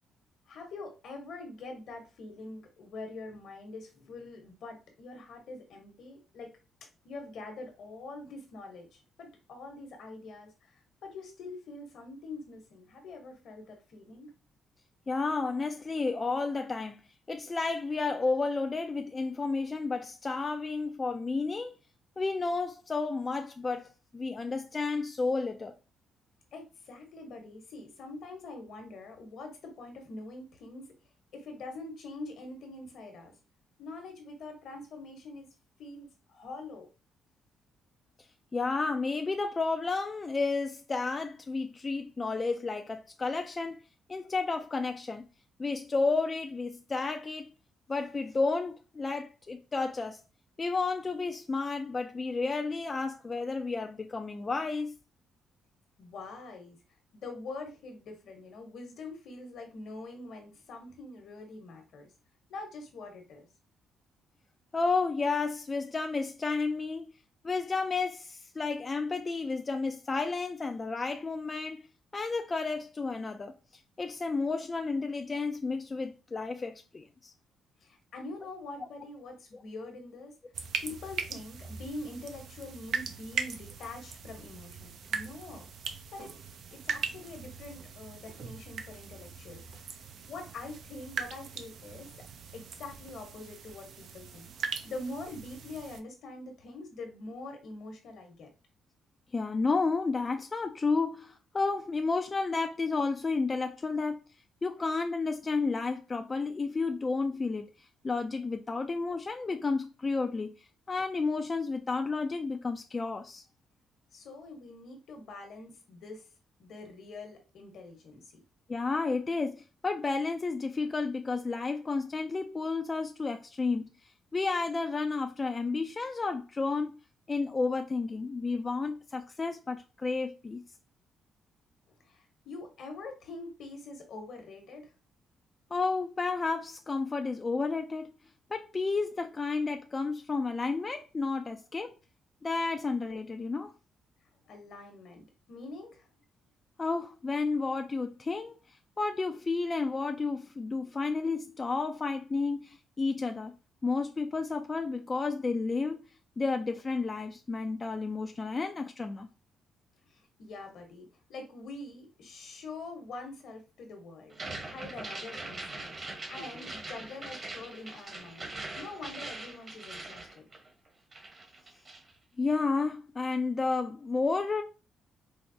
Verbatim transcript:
Have you ever get that feeling where your mind is full but your heart is empty? Like you have gathered all this knowledge, but all these ideas, but you still feel something's missing. Have you ever felt that feeling? Yeah, honestly, all the time. It's like we are overloaded with information but starving for meaning. We know so much, but we understand so little. Exactly, buddy. See, sometimes I wonder what's the point of knowing things if it doesn't change anything inside us? Knowledge without transformation is feels hollow. Yeah, maybe the problem is that we treat knowledge like a collection instead of connection. We store it, we stack it, but we don't let it touch us. We want to be smart, but we rarely ask whether we are becoming wise. Wise. The word hit different, you know. Wisdom feels like knowing when something really matters, not just what it is. Oh, yes, wisdom is timing. Wisdom is like empathy. Wisdom is silence and the right moment and the courage to another. It's emotional intelligence mixed with life experience. And you know what, buddy? What's weird in this? People think being intellectual means being detached from emotions. No, but it, it's actually a different uh, definition for intellectual. What I think, what I feel is exactly opposite to what people think. The more deeply I understand the things, the more emotional I get. Yeah, no, that's not true. Oh, emotional depth is also intellectual depth. You can't understand life properly if you don't feel it. Logic without emotion becomes cruelty, and emotions without logic becomes chaos. So we need to balance this, the real intelligence. Yeah, it is. But balance is difficult because life constantly pulls us to extremes. We either run after ambitions or drown in overthinking. We want success but crave peace. You ever think peace is overrated? Oh, perhaps comfort is overrated. But peace, the kind that comes from alignment, not escape, that's underrated, you know. Alignment. Meaning? Oh, when what you think, what you feel, and what you f- do finally stop fighting each other. Most people suffer because they live their different lives mental, emotional, and external. Yeah, buddy. Like we show oneself to the world, hide another inside, and juggle a third in our mind. No wonder everyone is exhausted. Yeah, and the more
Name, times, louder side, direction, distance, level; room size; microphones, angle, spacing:
voice 1, 0.5-6.5 7.0-14.3 26.5-31.0 31.3-33.3 33.8-35.5 35.8-36.9 56.0-56.8 57.1-62.1 62.5-63.4 77.8-80.3 80.8-85.7 86.1-86.3 86.7-89.9 90.2-92.1 92.5-98.5 114.1-116.3 116.6-118.4 132.1-134.9 144.4-146.1 160.1-166.0 166.3-168.5 168.8-170.5, left 2 dB, 70° left, 1.1 m, -44 dB
voice 2, 15.1-17.0 17.3-21.7 22.2-25.7 38.5-43.8 44.1-45.3 45.6-47.5 47.9-50.2 50.6-54.9 64.7-67.1 67.4-71.9 72.1-73.5 74.0-77.3 99.3-104.2 104.6-107.7 108.0-110.5 110.9-113.4 118.7-123.9 124.3-127.0 127.3-130.6 135.7-138.1 138.5-141.9 142.4-143.7 146.8-148.6 149.0-153.5 153.8-156.0 156.4-159.3 166.5-166.6 172.4-174.6, left 4 dB, 30° left, 0.3 m, -31 dB
sound 1, 80.5-96.0, right 6 dB, 65° right, 0.4 m, -40 dB
sound 2, 164.3-170.9 171.1-172.1, right 2 dB, 35° right, 1.0 m, -42 dB
4.5 x 2.0 x 2.6 m
cardioid pair, 90°, 0 cm